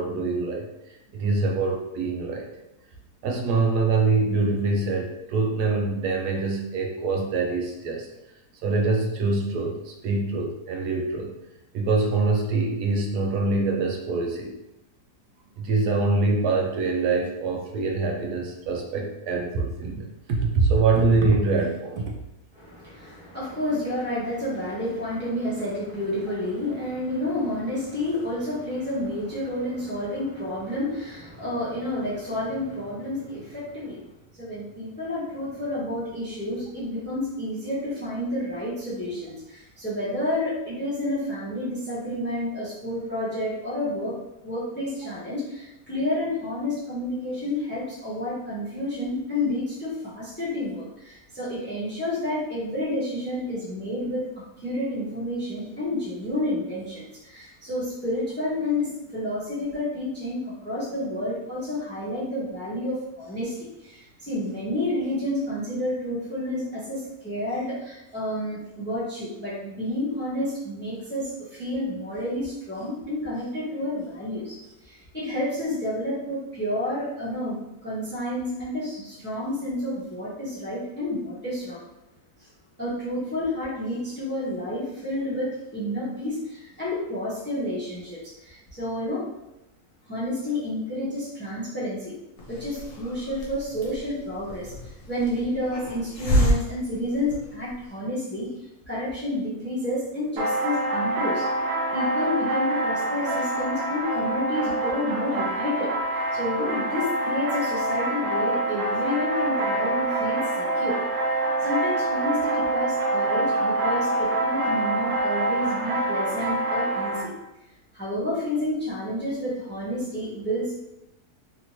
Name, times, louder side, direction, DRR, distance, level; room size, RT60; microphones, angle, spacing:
voice 1, 0.0-2.5 3.2-8.1 8.6-11.3 11.7-14.6 15.6-22.1, right 3 dB, 80° right, 1 dB, 1.2 m, -24 dB
voice 2, 22.5-34.0 34.3-44.1 44.4-63.5 63.8-74.6 74.8-81.8 82.4-82.5 82.8-89.2 90.1-92.1 92.5-98.5 98.9-101.5 101.9-105.9 106.3-111.0 111.6-117.3 117.9-120.7, left 1 dB, 10° left, -8 dB, 0.7 m, -30 dB
Hiss, 92.4-97.9, equal, 55° left, 1.1 m, -29 dB
sound 1, 100.4-117.2, right 2 dB, 55° right, 0.8 m, -26 dB
3.2 x 2.8 x 3.0 m, 0.90 s
omnidirectional pair, 1.7 m